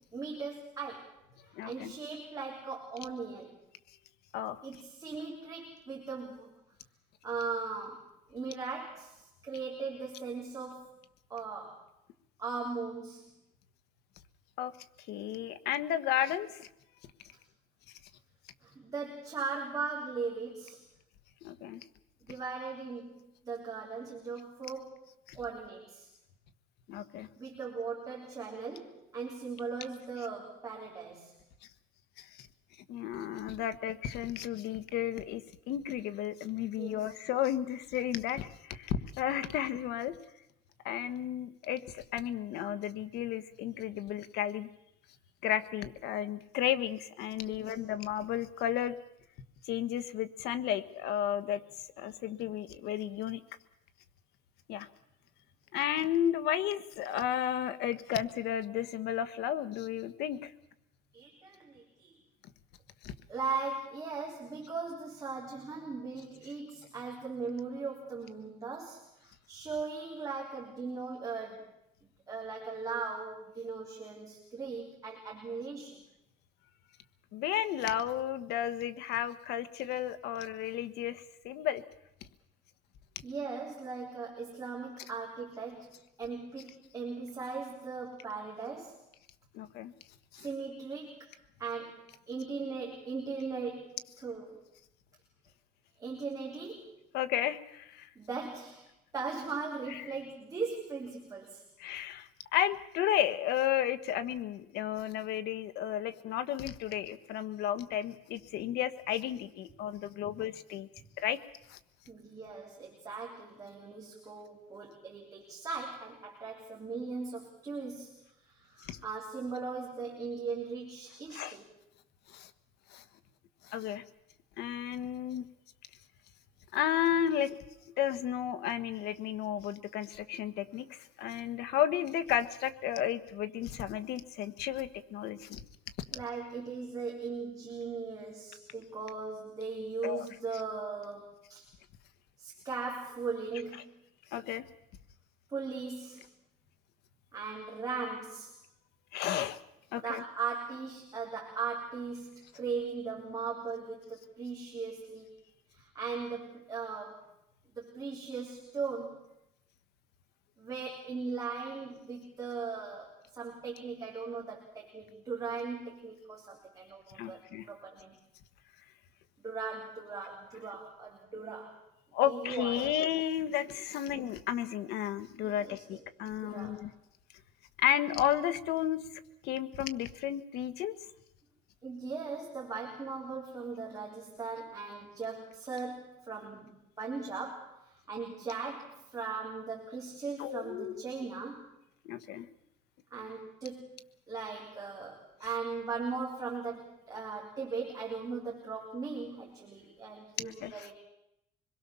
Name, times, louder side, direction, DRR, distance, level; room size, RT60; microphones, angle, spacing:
voice 1, 0.1-1.1 1.4-3.6 4.6-6.5 7.2-11.0 11.3-11.9 12.4-13.3 18.6-20.8 22.3-23.1 23.4-25.0 25.3-26.1 27.4-31.3 36.8-37.2 47.5-47.8 61.1-62.1 63.3-71.7 72.3-76.0 83.2-89.0 90.3-91.3 91.6-94.6 96.0-96.9 98.2-98.9 99.1-101.6 111.0-111.1 112.1-118.1 118.4-121.7 136.1-141.6 142.4-143.8 145.5-146.2 147.3-148.5 150.0-155.3 155.7-157.3 157.7-159.2 160.6-168.2 169.4-171.8 172.3-172.9 175.4-176.8 181.8-191.7 193.1-193.9 194.3-201.0, right 4 dB, 20° right, -2 dB, 3.8 m, -39 dB
voice 2, 1.5-1.9 4.3-4.6 14.6-14.7 15.1-16.7 21.4-21.8 25.3-25.4 26.9-27.3 32.2-32.5 32.9-35.4 35.7-40.2 40.8-44.7 45.4-48.9 49.7-51.6 52.0-53.4 54.7-54.9 55.7-60.5 63.0-63.1 77.3-81.8 89.5-89.9 90.3-90.4 97.1-98.1 101.8-110.9 111.2-111.4 111.7-111.8 118.8-119.0 121.3-121.6 122.3-122.5 122.9-123.0 123.6-124.0 124.6-125.5 126.7-127.6 128.0-135.6 140.0-140.3 144.3-144.6 149.1-149.6 149.9-150.2 167.1-167.6 172.1-176.9 177.8-179.0 179.4-180.9 190.4-191.0 192.0-192.5 200.4-200.9, left 11 dB, 75° left, 12 dB, 1.5 m, -33 dB
25.5 x 21.5 x 7.1 m, 0.81 s
cardioid pair, 165°, 17 cm